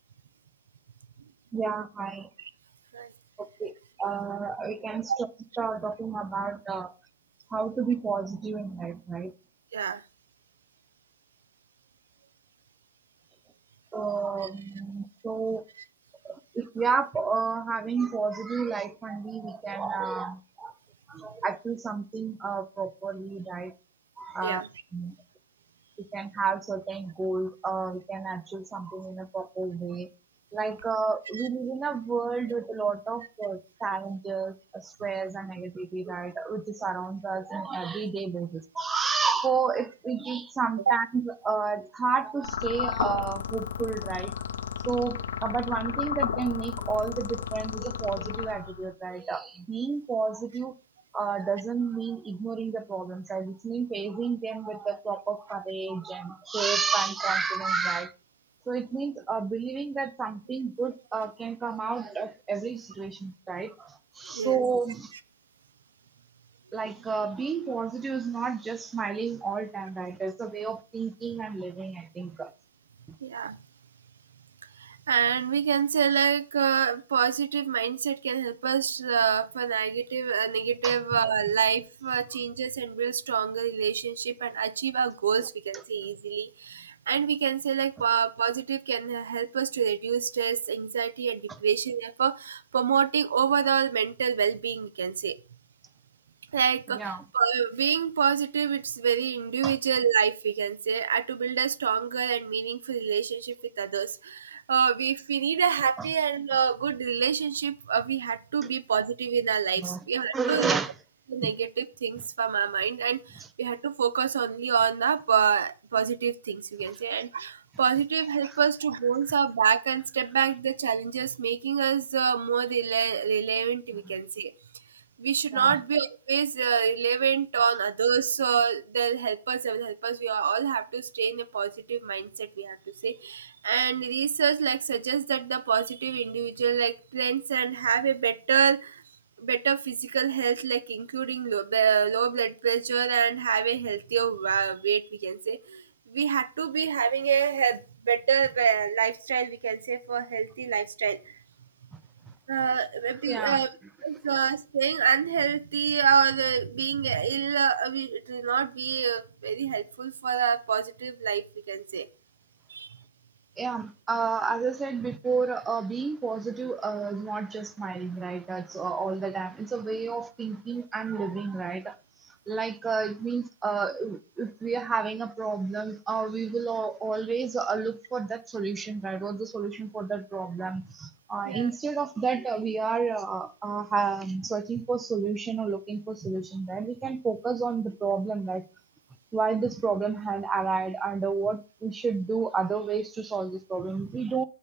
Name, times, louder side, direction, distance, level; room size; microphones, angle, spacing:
voice 1, 1.5-2.3 3.4-3.7 4.0-5.3 5.6-6.9 7.5-9.3 13.9-15.6 16.2-20.7 21.1-23.7 24.2-24.6 24.9-25.1 26.0-30.1 30.5-44.3 44.9-50.7 51.1-58.1 58.7-65.1 66.7-72.5 80.8-81.2 96.9-97.2 99.6-99.8 106.0-106.1 109.8-110.0 110.3-110.9 111.4-111.5 125.5-125.7 153.2-153.6 163.6-171.9 172.5-188.6 189.3-194.4, right 5 dB, 10° right, 0.6 m, -31 dB
sound 1, 42.4-48.9, left 8 dB, 80° left, 0.6 m, -33 dB
voice 2, 73.2-73.6 74.8-95.4 96.5-110.8 111.3-124.5 125.2-132.8 133.0-139.0 139.4-145.8 146.1-151.2 152.5-153.7 154.0-162.1 162.7-163.0 181.4-181.7, right 7 dB, 80° right, 0.8 m, -26 dB
8.2 x 5.4 x 5.3 m
hypercardioid pair, 165°, 0 cm